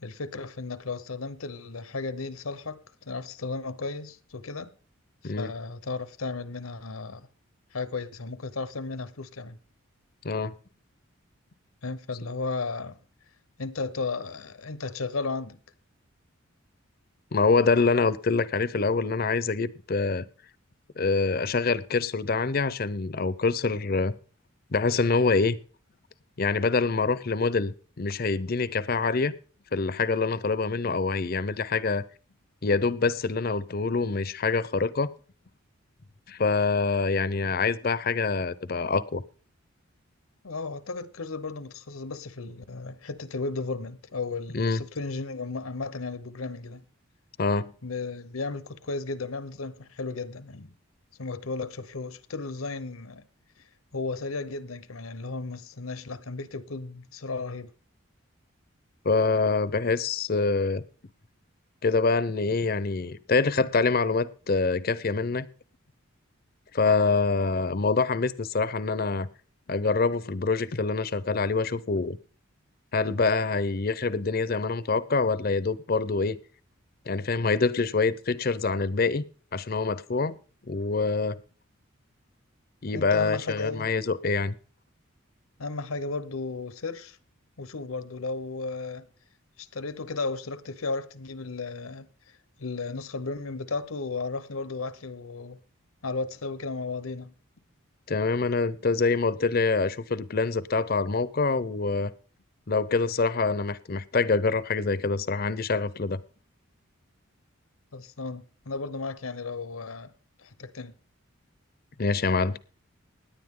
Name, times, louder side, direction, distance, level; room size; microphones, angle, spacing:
voice 1, 0.0-4.7 5.2-7.3 7.7-9.6 11.8-13.0 13.6-15.6 40.4-46.8 47.8-50.7 51.2-53.2 53.9-57.7 82.9-83.9 85.6-87.2 87.6-89.1 89.6-92.1 92.6-95.6 96.0-97.3 107.9-110.1 110.4-110.9, left 3 dB, 80° left, 1.0 m, -34 dB
voice 2, 17.3-20.2 21.0-24.1 24.7-25.6 26.4-29.3 29.7-32.0 32.6-35.1 36.3-39.2 44.5-44.8 47.4-47.7 59.0-60.8 61.8-65.5 66.7-69.3 69.7-72.2 72.9-76.4 77.1-79.2 79.5-80.3 80.7-81.4 82.8-84.5 98.1-102.1 102.7-106.2 112.0-112.6, left 4 dB, 45° left, 0.6 m, -25 dB
17.5 x 10.0 x 3.7 m
head